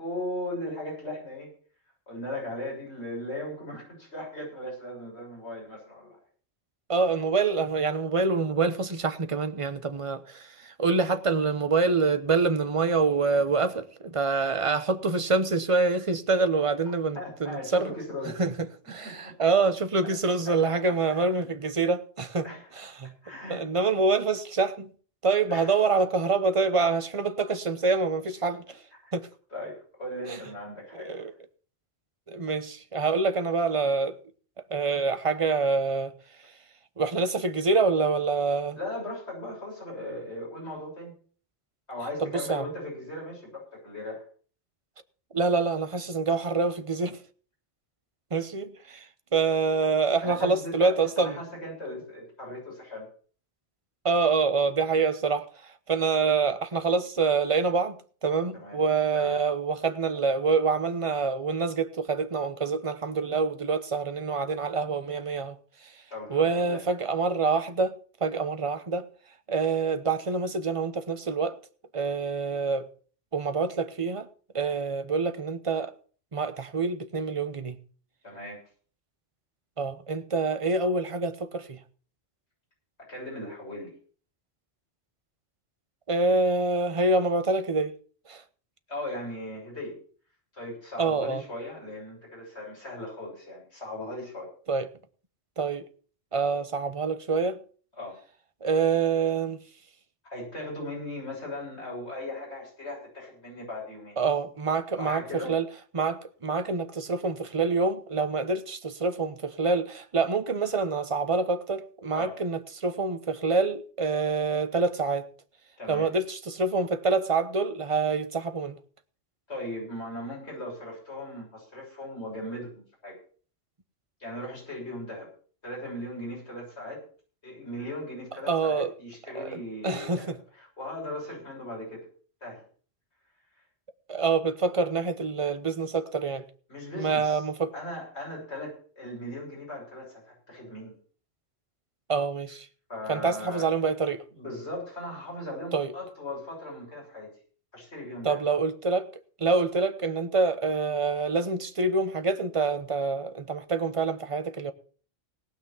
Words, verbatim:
كل الحاجات اللي احنا ايه قلنا لك عليها دي، اللي هي ممكن ما يكونش فيها حاجات ملهاش لازمه زي الموبايل مثلا ولا حاجه. اه الموبايل يعني موبايل، والموبايل فاصل شحن كمان يعني. طب ما قول لي حتى الموبايل اتبل من المية و- وقفل ده، احطه في الشمس شوية يا اخي يشتغل وبعدين نبقى نت- شوف له نتصرف. كيس رز. اه شوف له كيس رز ولا حاجة م- مرمي في الجزيرة. انما الموبايل فاصل شحن. طيب هدور على كهرباء، طيب هشحنه بالطاقة الشمسية، ما مفيش حل. طيب قول لي انت من عندك حاجه. ماشي هقول لك انا بقى على آه، حاجة. واحنا لسه في الجزيرة ولا ولا؟ لا لا براحتك بقى خلاص، آه، آه، قول موضوع تاني، او عايز طب بص يا تكمل عم، وانت في الجزيره ماشي براحتك اللي رايح. لا لا لا انا حاسس ان الجو حر قوي في الجزيرة. ماشي. انا فاحنا حاسس خلاص انت دلوقتي انا اصلا. حاسسك انت اللي اتحريت وسخنت. اه اه اه دي حقيقة الصراحة. فانا احنا خلاص آه، لقينا بعض تمام و... تمام تمام. وخدنا ال... و... وعملنا، والناس جت وخدتنا وانقذتنا الحمد لله، ودلوقتي سهرانين وقاعدين على القهوة ومية مية اهو. طب الحمد لله. وفجأة مرة واحدة، فجأة مرة واحدة آه، اتبعت لنا مسج انا وانت في نفس الوقت، آه، ومبعوت لك فيها آه، بيقول لك ان انت مع تحويل ب اتنين مليون جنيه. تمام. اه انت ايه اول حاجة هتفكر فيها؟ اكلم اللي حول لي. آه هي مبعوتة لك هدية. اه يعني هديه. طيب اه تصعبها لي اه شويه لان انت كده سا- مش سهله خالص يعني، صعبها لي شويه. طيب. طيب آه صعبها لك شوية. اه. اه هيتاخدوا مني مثلا او اي حاجه هشتريها هتتاخد مني بعد يومين. اه معاك صح معاك في كده. خلال، معاك معاك انك تصرفهم في خلال يوم. لو ما قدرتش تصرفهم في خلال، لا ممكن مثلا اصعبها لك اكتر، معاك اه انك تصرفهم في خلال آه ثلاث ساعات. لو ما تمام. قدرتش تصرفهم في الثلاث ساعات دول هيتسحبوا منك. طيب ما انا ممكن لو صرفتهم هصرفهم واجمدهم في حاجه، يعني اروح اشتري بيهم ذهب. ثلاثة مليون جنيه في ثلاث ساعات، إيه، مليون جنيه في ثلاث اه ساعات يشتروا لي ذهب، وهقدر اصرف منه بعد كده. سهل. اه بتفكر ناحية ال- البيزنس اكتر يعني. مش ما بيزنس، مفكر. انا انا التلات المليون جنيه بعد ثلاث ساعات هتاخد مني. اه ماشي، ف فانت عايز تحافظ عليهم بأي طريقة. بالظبط، فانا هحافظ عليهم طيب. اطول فتره ممكنه في حياتي، هشتري بيهم طب ذهب. لو قلت لك لو قلت لك ان انت آه لازم تشتري بيهم حاجات انت انت انت محتاجهم فعلا في حياتك اليوم.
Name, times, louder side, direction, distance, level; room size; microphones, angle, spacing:
voice 1, 0.0-1.5 2.1-6.2 13.3-13.4 17.1-18.4 19.0-19.3 20.5-21.3 22.4-22.7 23.2-23.6 25.5-25.7 29.1-29.2 29.5-31.3 38.8-41.1 41.9-44.2 50.2-53.1 58.5-58.8 59.1-59.4 66.1-66.8 78.2-78.6 83.1-83.9 88.9-90.0 90.5-94.5 98.0-98.2 100.3-104.2 105.0-105.5 112.1-112.4 115.8-116.1 119.5-123.2 124.2-125.3 125.6-127.0 127.4-132.1 132.4-132.6 136.7-137.4 137.7-140.9 142.9-143.7 144.3-147.3 147.7-148.4, left 1 dB, 65° left, 7.4 m, -38 dB
voice 2, 6.9-17.9 18.4-22.5 22.7-23.1 23.5-24.9 25.2-28.8 29.1-29.3 30.3-30.4 31.0-31.3 32.3-34.2 34.7-36.1 37.0-38.8 42.2-42.7 45.3-47.2 48.3-49.1 49.3-51.4 54.0-55.5 55.9-65.6 65.8-65.9 66.3-69.1 69.5-71.6 71.9-72.9 73.3-74.3 74.5-75.9 76.3-77.8 79.8-81.8 86.1-87.9 88.3-88.4 91.0-91.4 94.7-94.9 95.6-95.8 96.3-97.6 98.6-99.6 104.2-105.2 105.5-105.6 105.9-115.3 115.9-118.8 128.5-128.9 129.3-130.4 134.1-136.5 136.9-137.7 142.1-142.7 143.1-144.2 145.7-145.9 148.2-149.1 149.4-154.7, right 4 dB, 30° right, 1.0 m, -26 dB
18.0 x 6.1 x 7.2 m
omnidirectional pair, 1.2 m